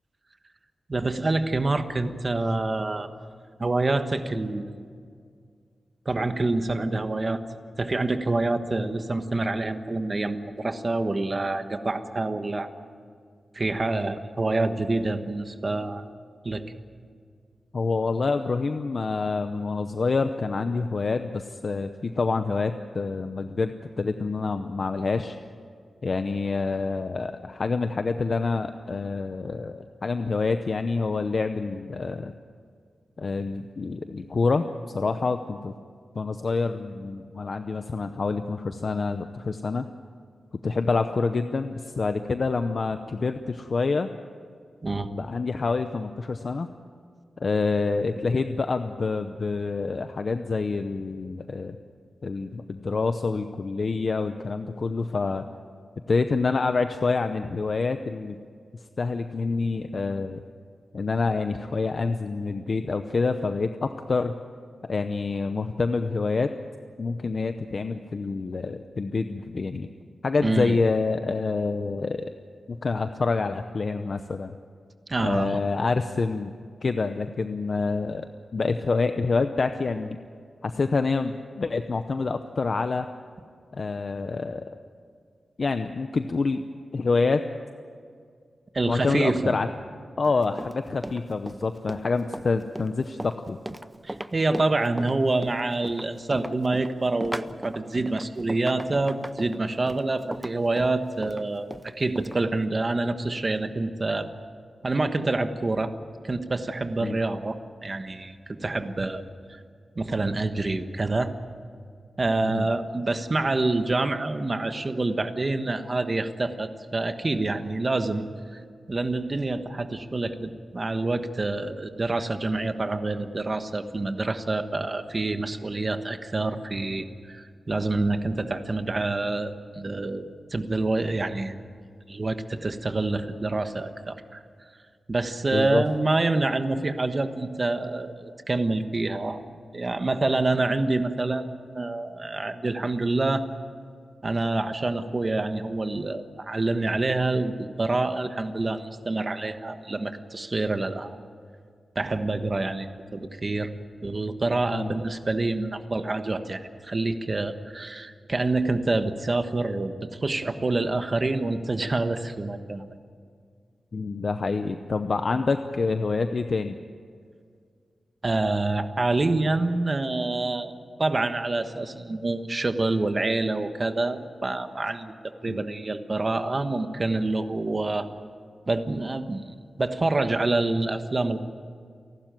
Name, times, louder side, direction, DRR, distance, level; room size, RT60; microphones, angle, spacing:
voice 1, 0.9-3.1 3.6-4.8 6.0-7.4 7.8-12.7 13.5-16.0 16.4-16.7 44.8-45.1 70.4-70.7 75.1-75.6 88.7-89.5 94.0-104.3 104.8-105.9 106.2-109.2 109.5-109.6 109.9-111.3 112.2-118.2 118.5-118.6 118.9-131.5 132.1-134.4 135.1-139.4 139.7-143.4 144.2-151.2 151.9-153.7 154.0-162.8 168.2-170.7 171.0-175.1 175.4-178.1 178.7-179.4 179.8-181.4, right 2 dB, 35° right, 8 dB, 1.3 m, -27 dB
voice 2, 17.7-25.4 26.0-32.3 33.2-34.7 34.9-35.7 36.1-39.9 40.6-44.1 45.1-46.7 47.4-51.8 52.2-55.5 56.1-58.4 59.0-60.4 60.9-64.3 64.9-66.5 67.0-69.9 70.2-72.3 72.7-74.5 75.2-76.5 76.8-80.2 80.6-83.1 83.7-84.7 85.6-86.6 86.9-87.4 88.8-89.7 90.2-93.6 107.0-107.2 112.4-112.7 135.5-135.8 154.7-154.9 163.9-166.8 175.4-175.6, left 4 dB, 50° left, 8 dB, 0.7 m, -27 dB
Run, 90.2-102.4, right 1 dB, 10° right, 0.6 m, -38 dB
29.5 x 12.0 x 9.2 m, 2.1 s
wide cardioid pair, 125°, 0 cm